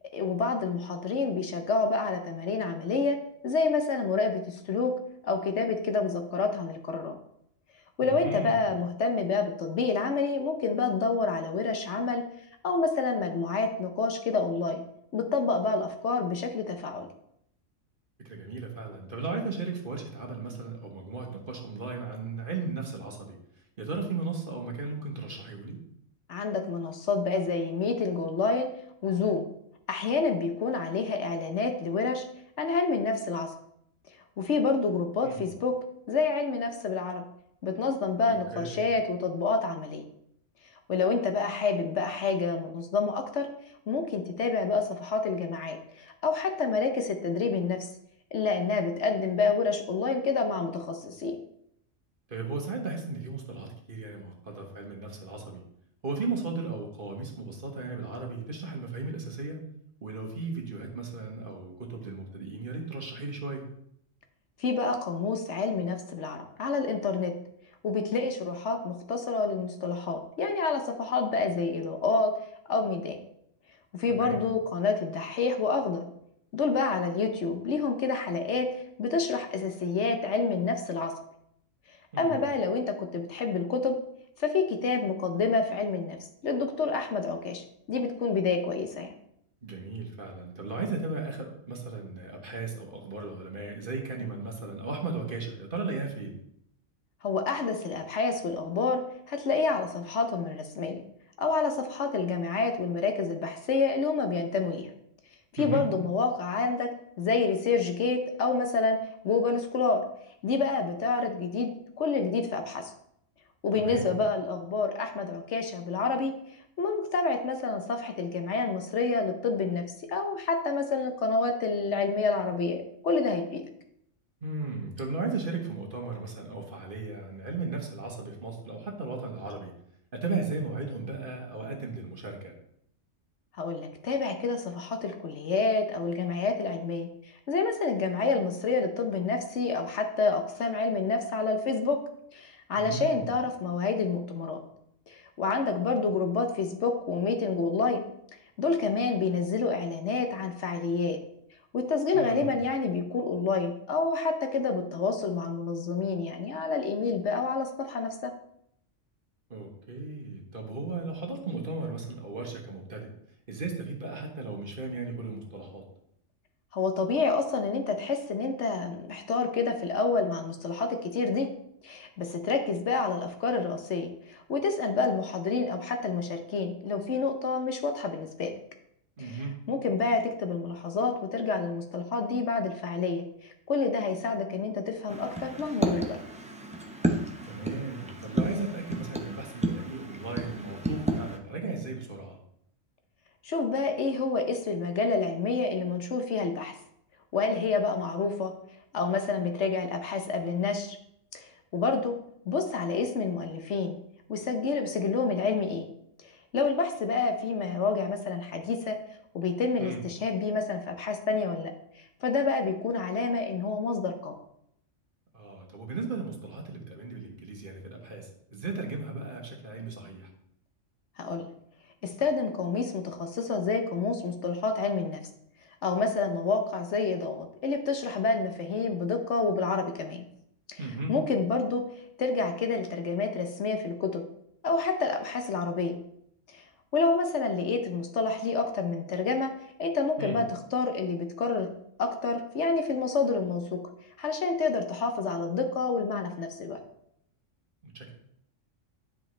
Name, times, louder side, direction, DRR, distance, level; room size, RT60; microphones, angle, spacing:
voice 1, 0.1-3.2 3.4-5.0 5.2-7.2 8.0-12.2 12.6-14.8 15.1-17.1 26.3-28.7 29.0-29.5 29.9-32.2 32.6-33.5 34.4-35.7 36.1-37.2 37.6-40.0 40.9-43.5 43.9-47.9 48.3-51.4 64.6-67.3 67.8-72.3 72.7-73.2 73.9-76.0 76.5-78.7 79.0-81.1 82.2-84.0 84.4-86.2 86.4-89.1 97.2-101.0 101.4-104.9 105.5-106.9 107.2-110.0 110.4-112.9 113.6-116.3 116.8-123.6 133.6-137.1 137.5-142.0 142.3-144.6 145.1-148.0 148.6-151.2 151.7-158.3 166.7-171.5 171.8-178.5 179.2-179.4 179.7-186.2 193.4-196.7 197.3-198.5 198.9-201.0 201.3-202.1 202.5-203.9 204.3-205.9 206.5-209.0 209.3-214.3 221.2-221.5 222.0-225.2 225.8-230.2 230.7-230.8 231.1-231.8 232.2-234.2 234.6-236.0 236.5-236.6 236.9-239.5 239.8-241.7 242.0-243.8 244.2-246.8, left 4 dB, 65° left, 6 dB, 1.1 m, -28 dB
voice 2, 8.0-8.7 18.2-23.4 23.8-25.8 35.2-35.4 38.5-38.9 52.3-55.6 56.0-59.7 60.0-63.7 74.1-74.4 82.1-82.4 89.6-96.4 105.6-105.9 113.7-114.2 124.4-129.7 130.1-132.5 142.8-143.4 152.1-152.6 159.5-163.1 163.5-165.8 179.2-179.6 187.4-192.4 209.8-210.0 215.3-220.3 230.8-231.2 240.2-240.4 247.8-248.1, right 3 dB, 45° right, 1 dB, 1.4 m, -36 dB
sound 1, 185.1-191.4, right 1 dB, 10° right, 0.5 m, -32 dB
10.5 x 5.0 x 3.2 m, 0.73 s
omnidirectional pair, 1.3 m